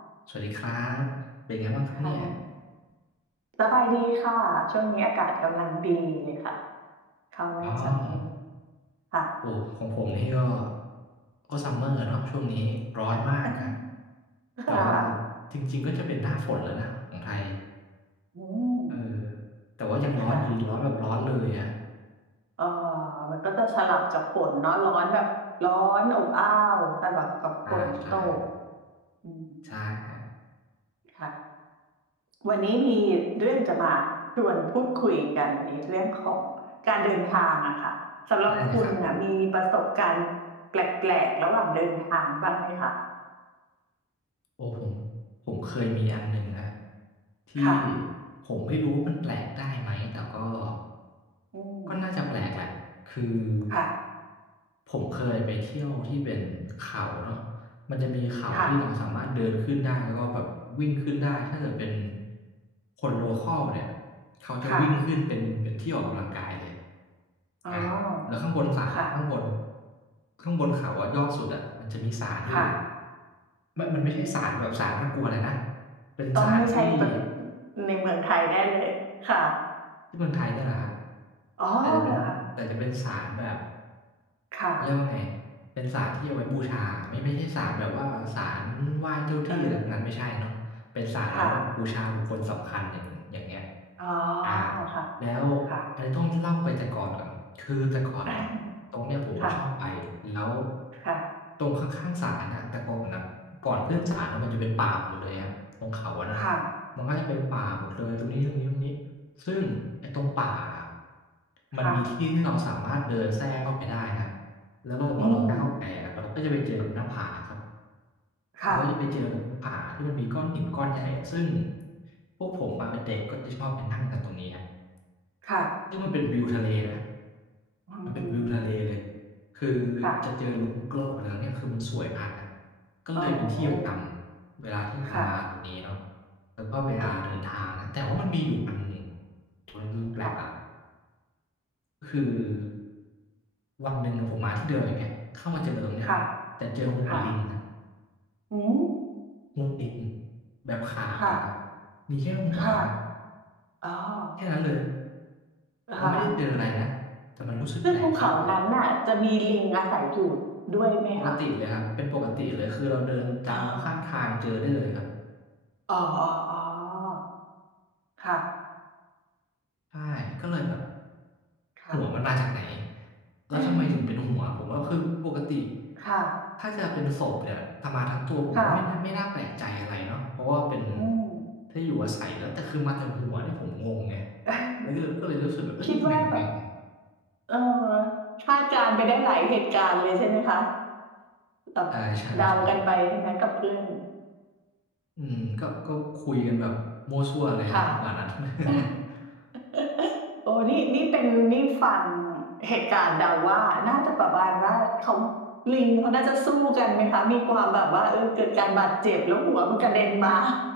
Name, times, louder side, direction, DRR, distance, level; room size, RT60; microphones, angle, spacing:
voice 1, 0.3-1.1 1.5-2.3 7.6-8.2 9.4-10.7 11.5-13.7 14.7-15.1 15.5-17.6 18.9-19.4 19.8-21.7 27.7-28.3 29.6-30.2 38.5-38.9 44.6-45.0 45.5-46.7 47.5-48.0 48.4-50.8 51.9-52.7 53.1-53.7 54.9-57.4 57.9-62.2 63.0-63.8 64.4-66.7 67.7-67.9 68.3-69.5 70.4-72.7 73.8-75.6 76.2-77.2 80.1-80.9 81.8-83.6 84.8-85.3 85.8-93.0 93.3-93.6 94.4-94.8 95.2-95.7 96.0-98.4 98.9-100.7 101.6-103.3 103.6-105.5 105.8-106.4 107.0-108.9 109.4-110.9 111.7-114.3 114.8-117.6 118.7-121.7 122.4-124.6 125.9-127.0 128.1-129.0 129.5-132.4 133.1-134.1 134.6-136.0 136.6-139.0 139.7-140.5 142.0-142.7 143.8-145.1 145.3-146.1 146.6-147.6 149.6-150.1 150.6-151.5 152.1-152.9 154.4-154.9 156.0-156.9 157.4-158.3 161.1-165.1 169.9-170.8 171.9-172.8 173.5-175.7 176.6-181.1 181.7-184.2 184.8-186.5 191.9-192.8 195.2-196.7 197.1-198.7, left 1 dB, 65° left, 0 dB, 0.4 m, -29 dB
voice 2, 2.0-2.4 3.6-6.6 7.3-8.3 9.1-9.3 13.4-13.7 14.6-15.1 18.4-19.0 20.3-20.4 22.6-25.3 25.6-28.4 29.2-29.4 31.2-31.3 32.4-34.0 34.4-36.5 36.8-37.9 38.3-40.3 40.7-42.9 47.6-47.8 51.5-51.9 53.7-53.9 58.5-58.7 64.6-64.9 67.6-68.2 68.9-69.1 72.4-72.8 73.8-74.4 76.3-77.1 77.4-77.5 77.8-78.9 79.2-79.5 81.6-82.4 84.5-84.9 89.5-89.7 91.3-91.6 94.0-95.1 95.7-95.8 98.3-98.7 99.4-99.6 101.0-101.3 106.3-106.7 111.8-112.0 115.2-115.6 118.6-118.9 125.4-125.7 127.9-128.4 130.0-130.2 133.2-133.9 135.0-135.4 137.0-137.1 140.2-140.3 146.0-146.3 147.1-147.3 148.5-148.9 151.2-151.4 152.6-152.9 153.8-154.3 155.9-156.3 157.8-160.4 160.7-161.4 163.5-163.9 165.9-167.2 168.2-168.4 171.8-172.0 173.5-174.2 176.0-176.4 178.6-178.8 181.0-181.5 184.5-184.9 185.8-186.4 187.5-188.1 188.5-190.7 191.8-191.9 192.3-194.0 197.7-198.0 198.7-198.8 199.7-200.1 200.5-205.3 205.7-210.5, right 2 dB, 65° right, 1 dB, 0.4 m, -25 dB
2.9 x 2.2 x 2.3 m, 1.3 s
head